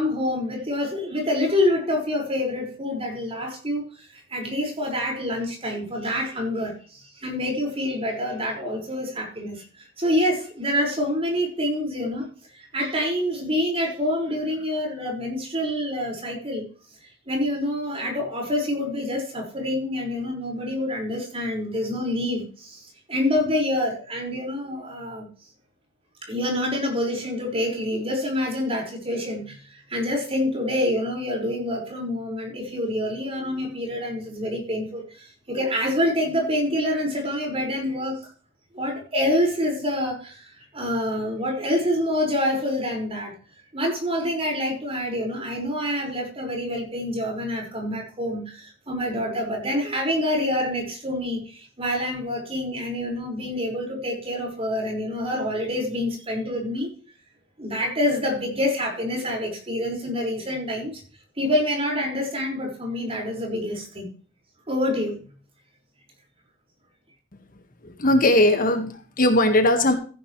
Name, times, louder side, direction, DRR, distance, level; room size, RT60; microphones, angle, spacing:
voice 1, 0.0-9.7 10.0-16.7 17.3-22.8 23.1-25.3 26.2-38.2 38.7-43.4 43.7-56.9 57.6-60.9 61.4-64.1 64.7-65.2, left 1 dB, 30° right, 0 dB, 5.4 m, -27 dB
voice 2, 67.8-69.9, left 1 dB, 50° left, 6 dB, 1.7 m, -19 dB
14.5 x 11.0 x 3.3 m, 0.39 s
head